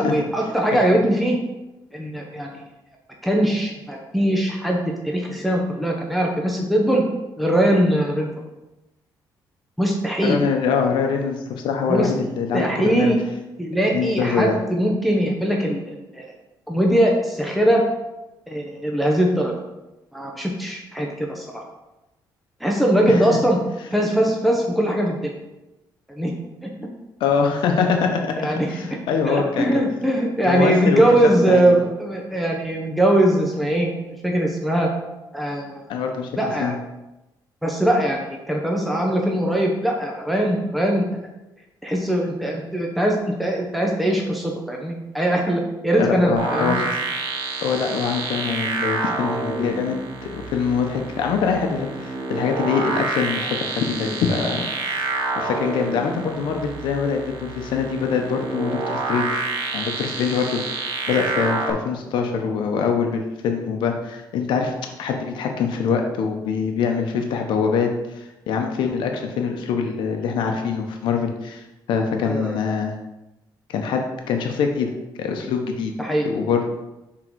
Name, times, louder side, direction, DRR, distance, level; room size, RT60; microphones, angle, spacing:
voice 1, 0.0-1.4 1.9-2.5 3.2-7.0 7.4-8.3 9.8-10.4 11.9-12.1 12.5-13.2 13.6-16.2 16.7-17.8 18.5-19.5 20.1-21.5 22.6-23.6 23.9-25.3 26.2-26.3 26.6-26.7 28.4-28.7 29.2-33.9 34.2-34.9 35.3-35.8 36.4-36.7 37.6-41.1 41.8-46.8 72.2-72.5 76.0-76.3, right 1 dB, ahead, -1 dB, 0.7 m, -21 dB
voice 2, 10.2-13.1 13.9-14.6 23.1-23.2 27.2-29.7 30.4-31.0 31.5-31.7 35.9-36.7 46.0-46.9 47.6-59.4 59.7-64.7 65.0-72.9 73.7-74.9 75.2-75.9 76.3-76.7, left 6 dB, 85° left, 3 dB, 0.7 m, -24 dB
sound 1, 46.4-61.7, right 3 dB, 80° right, 0.9 m, -28 dB
6.1 x 3.7 x 4.6 m, 0.98 s
cardioid pair, 150°, 8 cm